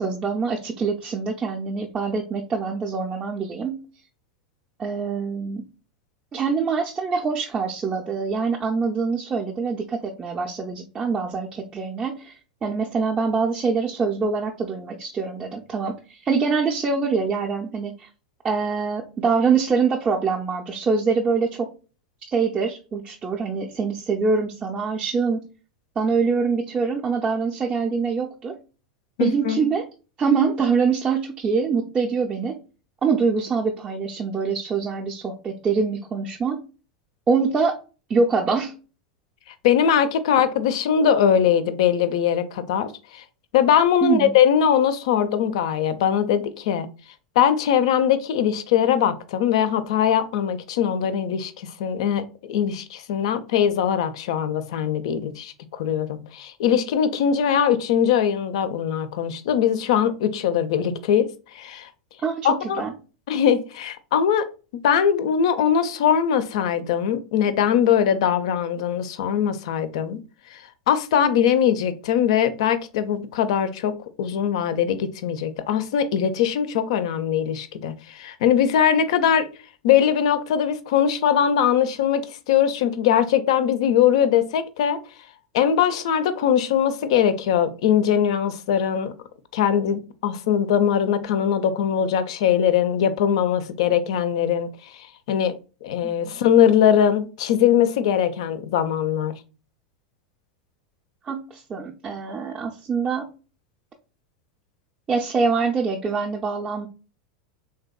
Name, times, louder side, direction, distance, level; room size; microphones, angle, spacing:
voice 1, 0.0-3.8 4.8-5.6 6.3-18.1 18.4-21.7 22.3-25.4 26.0-28.6 29.2-29.8 30.2-32.6 33.0-36.6 37.3-37.8 38.1-38.7 44.0-44.3 62.2-62.9 96.0-96.1 101.2-103.3 105.1-106.9, right 5 dB, 20° right, 0.4 m, -24 dB
voice 2, 29.2-29.6 39.6-43.2 43.5-46.9 47.4-61.3 61.5-61.9 62.4-62.8 63.3-64.5 64.8-70.2 70.5-73.9 74.2-79.5 79.8-85.0 85.5-89.1 89.5-94.7 95.3-99.3, left 8 dB, 55° left, 0.4 m, -21 dB
3.4 x 2.7 x 2.2 m
figure-of-eight pair, 85°, 4 cm